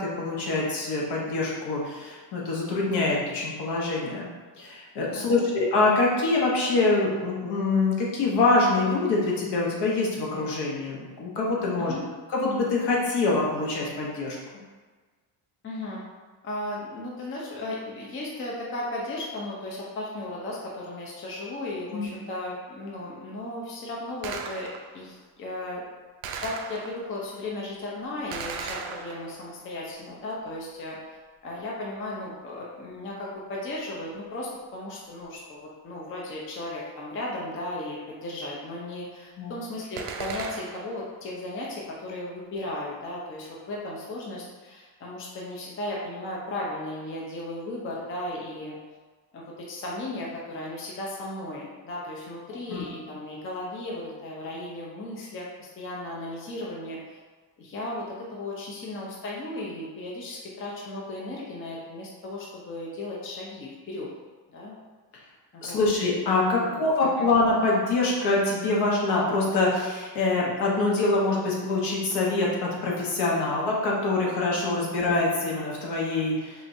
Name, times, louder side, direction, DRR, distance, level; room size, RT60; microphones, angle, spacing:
voice 1, 0.0-4.3 4.6-11.9 12.3-14.4 21.9-22.1 39.4-39.5 52.7-52.8 65.6-76.6, left 3 dB, 65° left, -4 dB, 1.1 m, -25 dB
voice 2, 5.1-5.5 11.8-12.0 15.6-16.0 16.4-24.7 24.9-25.8 26.4-48.8 49.3-57.2 57.6-64.1 64.5-64.8 65.5-65.8 66.6-66.8 67.2-67.3, left 1 dB, 30° left, -4 dB, 0.6 m, -35 dB
Gunshot gunfire, 24.2-25.0 26.2-27.2 28.3-29.6 40.0-41.0, right 6 dB, 60° right, 0.5 m, -37 dB
4.9 x 2.5 x 2.6 m, 1.4 s
cardioid pair, 150°, 43 cm